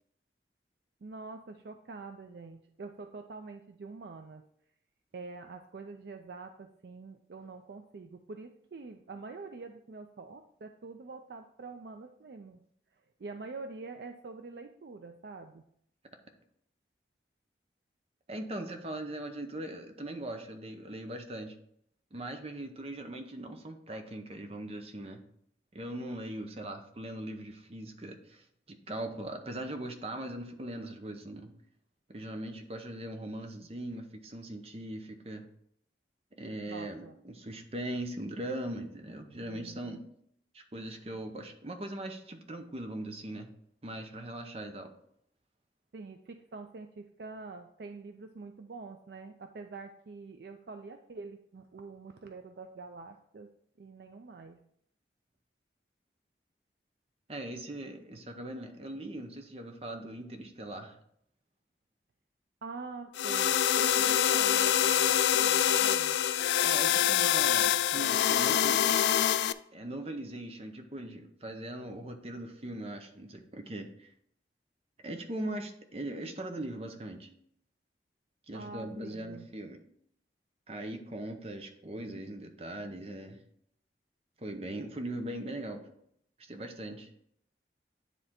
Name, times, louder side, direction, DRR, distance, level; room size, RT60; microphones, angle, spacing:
voice 1, 1.0-4.4 5.1-12.6 13.2-15.6 36.7-37.1 39.3-40.0 45.9-53.5 53.8-54.6 62.6-66.2 78.5-79.5, right 3 dB, 65° right, 7 dB, 0.4 m, -45 dB
voice 2, 18.3-21.5 22.1-25.2 25.7-31.5 32.1-35.4 36.3-40.0 40.5-43.5 43.8-44.9 57.3-60.9 66.6-69.1 69.7-74.1 75.0-77.3 78.5-79.8 80.7-83.4 84.4-85.8 86.4-87.1, right 1 dB, 35° right, 6 dB, 0.7 m, -40 dB
sound 1, 63.1-69.5, left 10 dB, 75° left, 0.3 m, -25 dB
9.8 x 3.3 x 4.3 m, 0.70 s
head